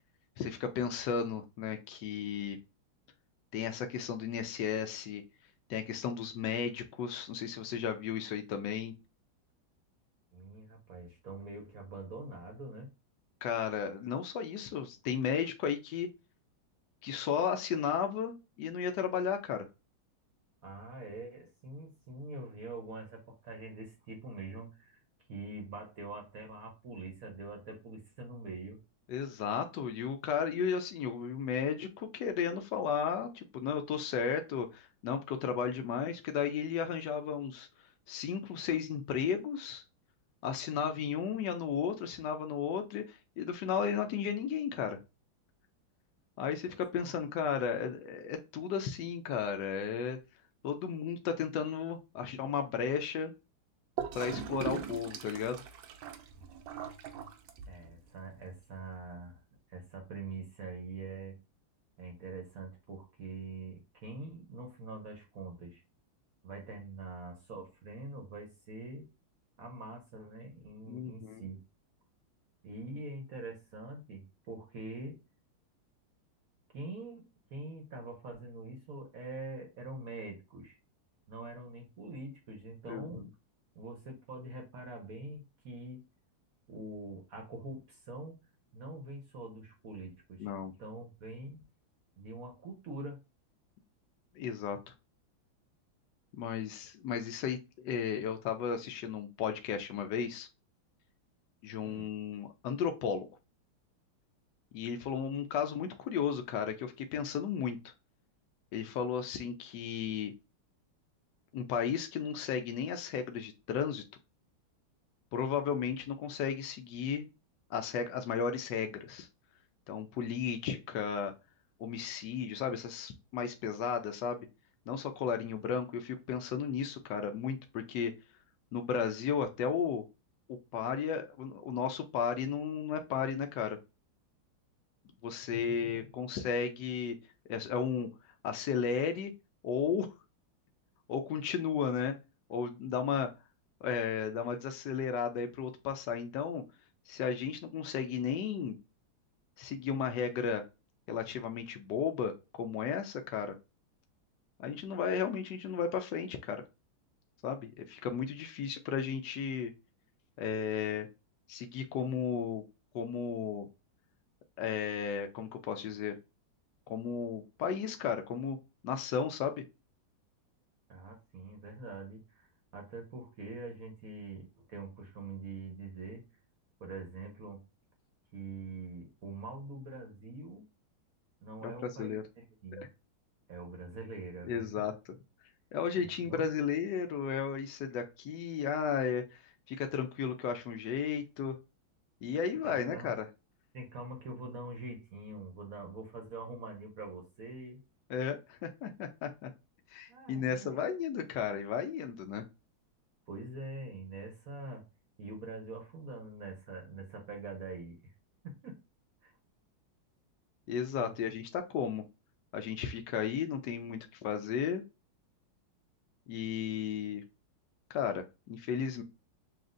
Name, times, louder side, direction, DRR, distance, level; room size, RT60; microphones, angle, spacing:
voice 1, 0.4-2.6 3.5-5.2 5.7-8.9 13.4-16.1 17.0-19.7 29.1-37.7 38.1-39.8 40.4-45.0 46.4-50.2 50.6-53.3 54.1-55.6 70.9-71.4 82.9-83.3 90.4-90.7 94.3-94.8 96.3-100.5 101.6-103.3 104.7-107.9 108.7-110.3 111.5-114.0 115.3-117.3 117.7-119.3 119.9-121.3 121.8-124.5 124.9-128.1 128.7-130.0 130.5-133.8 135.2-137.2 137.5-138.1 138.4-139.3 139.6-140.1 141.1-142.1 142.5-143.3 143.8-146.6 147.1-148.8 149.6-150.6 151.1-153.5 154.6-156.6 157.4-159.7 160.4-161.1 161.5-162.6 162.9-163.7 164.6-166.2 166.9-168.6 168.8-169.6 181.6-181.7 182.0-182.2 182.7-182.9 184.4-184.9 185.7-189.4 189.7-191.5 192.2-193.3 198.1-199.5 199.9-202.4 210.7-212.0 212.5-214.8 216.3-217.2 217.9-219.0, left 7 dB, 75° left, 6 dB, 1.0 m, -34 dB
voice 2, 10.3-12.9 20.6-25.0 25.3-28.8 46.7-46.8 47.0-47.3 57.7-59.4 59.7-61.4 62.0-65.8 66.4-69.1 69.6-71.6 72.6-75.2 76.7-80.8 81.3-83.3 83.7-86.0 86.7-88.4 88.7-91.7 92.2-93.2 101.8-102.1 135.5-136.1 170.9-172.5 172.7-176.2 176.8-177.6 178.3-180.6 181.4-182.9 183.5-184.9 186.0-186.5 192.6-193.2 193.7-197.8 200.1-200.8 203.3-204.9 205.2-208.0 208.4-208.7 209.2-209.3 211.0-211.1, right 2 dB, 55° right, 2 dB, 1.0 m, -44 dB
Gurgling / Toilet flush, 54.0-57.9, right 8 dB, 75° right, 1.3 m, -40 dB
6.1 x 2.4 x 2.5 m, 0.27 s
omnidirectional pair, 2.3 m